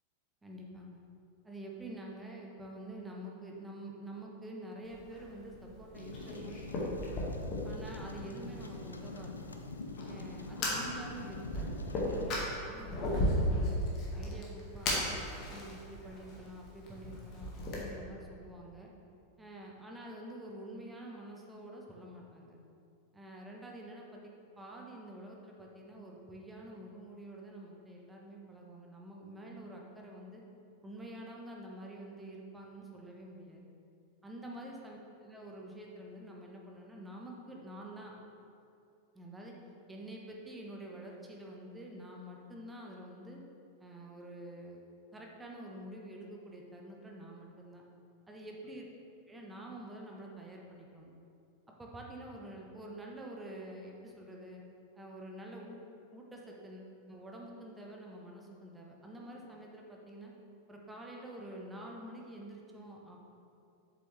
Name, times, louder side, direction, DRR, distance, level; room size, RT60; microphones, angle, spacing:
voice 1, 0.4-1.0 1.4-7.0 7.6-9.4 10.1-13.8 14.1-15.2 15.5-18.9 19.4-22.6 23.1-24.2 24.6-30.4 30.8-33.6 34.2-38.1 39.1-39.5 39.9-43.4 43.8-44.8 45.1-47.8 48.3-48.8 49.3-51.1 51.8-54.6 55.0-55.8 56.1-60.3 60.7-63.3, right 1 dB, 10° right, -1 dB, 1.0 m, -47 dB
Fire, 4.8-17.8, left 1 dB, 40° left, 1.7 m, -36 dB
sound 1, 5.9-12.3, left 3 dB, 75° left, 0.5 m, -45 dB
7.5 x 6.9 x 3.3 m, 2.5 s
figure-of-eight pair, 90°, 0 cm